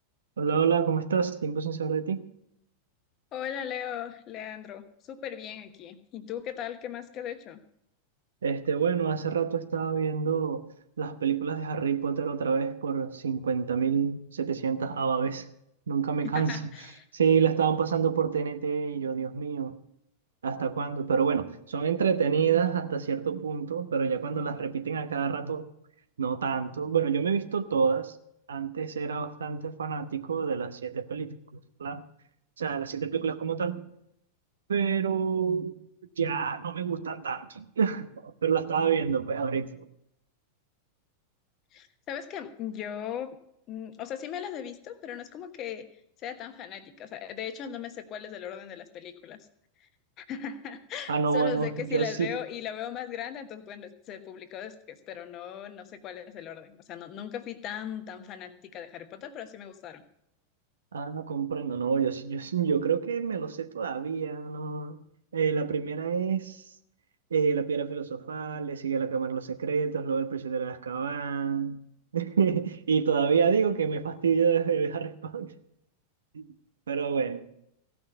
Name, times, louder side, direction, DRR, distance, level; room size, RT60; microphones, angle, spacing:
voice 1, 0.4-2.2 8.4-10.7 11.0-15.5 15.9-16.6 17.1-19.8 20.4-25.7 26.2-28.1 28.5-31.4 31.8-32.0 32.6-33.8 34.7-35.7 36.2-39.7 51.1-52.3 60.9-65.0 65.3-66.6 67.3-71.8 72.1-75.5 76.3-76.5 76.9-77.5, right 6 dB, 70° right, 9 dB, 1.0 m, -28 dB
voice 2, 3.3-7.6 16.2-17.1 41.7-43.4 43.7-45.9 46.2-49.5 49.8-49.9 50.2-60.0, left 9 dB, 35° left, 9 dB, 1.2 m, -38 dB
16.0 x 6.2 x 7.9 m, 0.76 s
figure-of-eight pair, 90°, 0 cm